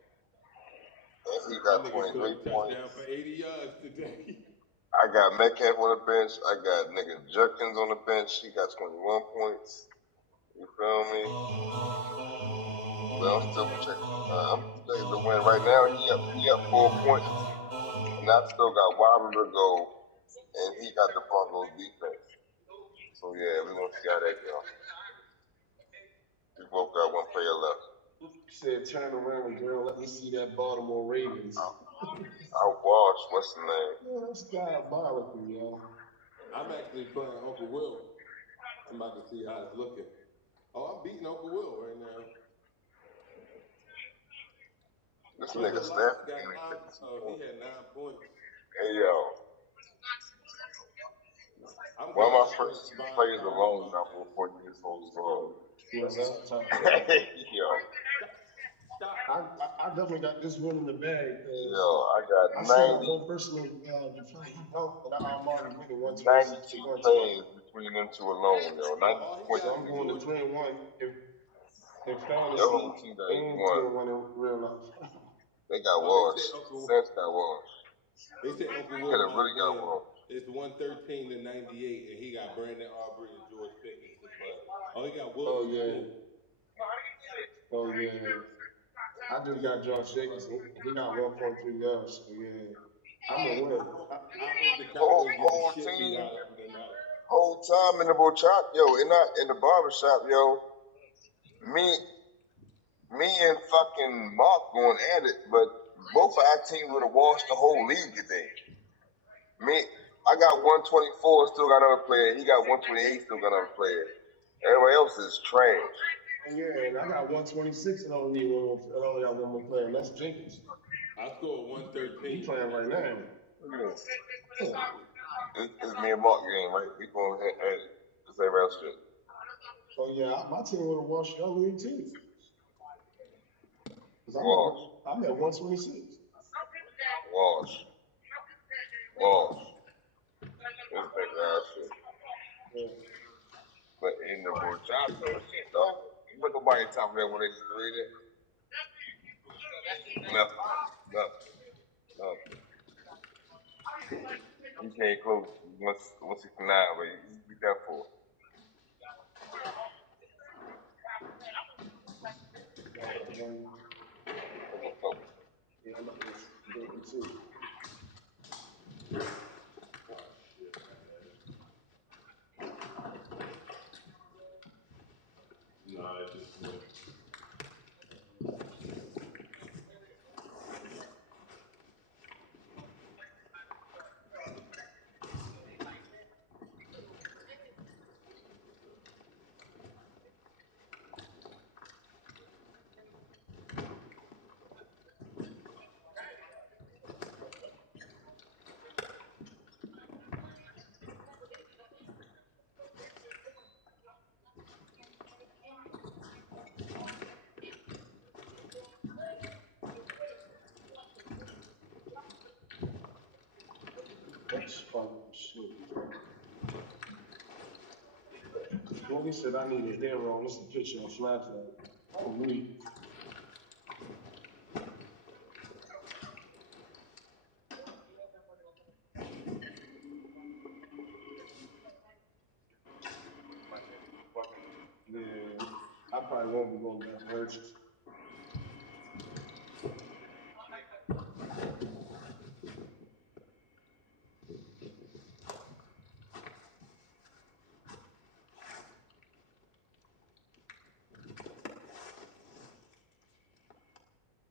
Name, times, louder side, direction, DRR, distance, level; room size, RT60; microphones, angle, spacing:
voice 1, 0.6-0.9 1.2-2.7 4.9-9.8 10.6-11.3 13.2-14.0 14.3-17.2 18.1-19.9 20.5-22.2 23.0-24.6 26.6-27.8 31.6-32.2 32.5-34.0 36.4-36.5 38.6-38.8 43.5-43.6 43.9-44.4 45.4-46.1 46.4-46.6 47.2-47.4 48.7-49.3 50.0-50.2 50.5-51.1 51.6-51.9 52.2-52.7 53.2-55.4 55.9-58.2 58.6-59.4 61.6-63.2 66.2-67.4 67.7-69.1 69.5-69.6 71.9-73.8 75.7-76.5 76.9-77.8 78.3-78.4 79.1-80.0 84.3-84.9 86.8-87.5 87.8-88.7 89.0-89.4 90.8-91.2 93.2-93.6 94.4-96.2 97.3-100.6 101.6-102.0 103.1-105.7 106.0-108.5 109.6-109.8 110.2-114.1 114.6-116.5 116.8-117.1 120.9-121.1 123.6-127.8 128.4-128.9 129.3-129.7 130.0-130.4 132.8-133.0 134.4-134.7 135.4-135.5 136.5-137.6 138.3-138.4 138.7-139.5 140.6-141.9 142.2-143.2 144.0-146.1 146.4-148.1 148.7-149.1 149.6-151.3 152.2-152.4 153.9-154.1 154.8-155.9 156.2-158.0 159.0-159.2 159.5-159.9 160.4-160.5 161.0-161.6 162.2-162.3 163.0-163.2 164.8-165.1 165.9-166.0, left 9 dB, 75° left, 12 dB, 1.2 m, -27 dB
voice 2, 1.7-4.3 13.2-13.4 23.4-23.9 32.1-32.2 36.5-38.0 38.8-40.1 40.7-42.3 45.5-48.2 51.7-54.3 58.2-59.2 65.2-65.5 69.0-70.2 76.0-76.9 78.4-79.9 80.3-84.1 84.4-84.6 84.9-86.1 89.5-90.4 93.3-94.1 94.4-96.9 102.6-102.7 108.7-108.8 121.2-123.0 124.4-124.5 124.9-125.1 125.3-125.5 137.6-137.7 140.4-140.6 142.8-144.1 144.3-145.8 146.7-146.8 149.2-150.4 150.6-151.8 152.1-152.6 153.0-154.5 155.5-155.6 156.0-156.1 158.5-160.1 160.5-160.9 161.2-161.5 161.8-163.4 163.7-165.3 165.9-171.8 172.1-172.3 172.6-186.2 186.5-201.5 202.0-202.4 202.8-203.7 204.6-209.6 209.8-215.1 215.7-219.9 221.0-221.2 221.8-222.5 222.8-227.4 227.7-228.0 229.1-231.9 232.8-234.2 234.6-234.9 235.2-236.6 237.0-237.5 238.1-240.8 241.1-242.9 243.7-249.0 249.3-249.4 250.6-250.7 251.1-252.8 253.9-254.0, left 3 dB, 45° left, 1 dB, 2.1 m, -44 dB
sound 1, 11.2-18.6, right 2 dB, 60° right, 2.8 m, -35 dB
voice 3, 13.7-14.4 20.7-20.9 21.6-21.7 22.7-22.8 23.5-23.7 23.9-25.1 25.9-26.1 28.2-31.7 32.2-32.3 34.0-35.8 45.5-45.9 51.8-51.9 52.2-52.3 53.2-55.5 55.9-57.0 57.8-57.9 59.3-61.9 62.6-66.4 66.8-67.3 68.5-68.6 69.6-71.1 72.1-72.9 73.3-75.3 84.2-84.4 84.7-84.9 85.5-86.1 86.8-87.0 87.3-88.4 89.3-92.7 93.3-93.8 94.1-94.5 96.3-96.4 96.7-97.2 101.8-101.9 103.4-103.5 104.4-104.5 109.3-109.4 116.4-120.3 122.0-123.3 124.6-124.8 126.2-126.4 126.7-127.8 128.4-128.9 130.0-132.1 134.3-134.7 135.1-136.0 137.3-137.5 139.3-139.4 142.7-143.0 147.2-148.1 150.6-150.7 153.9-154.1 154.6-154.7 157.6-157.7 163.0-163.6 165.8-166.2 166.7-167.3 183.5-183.6 184.0-184.1 185.9-186.2 186.9-187.1 193.0-193.1 196.0-196.6 201.8-201.9 202.8-203.3 204.0-204.1 205.6-205.9 207.0-207.1 208.5-208.6 209.2-209.3 210.2-210.3 210.9-211.0 212.1-212.2 214.5-215.1 215.3-215.7 218.3-218.4 219.1-221.7 222.1-222.6 225.9-226.0 227.8-227.9 228.2-228.3 231.8-232.0 233.7-234.0 234.3-234.5 235.1-235.6 236.1-237.6 240.5-241.0, right 4 dB, 90° right, 6 dB, 2.7 m, -35 dB
27.0 x 20.0 x 2.5 m, 0.93 s
omnidirectional pair, 1.5 m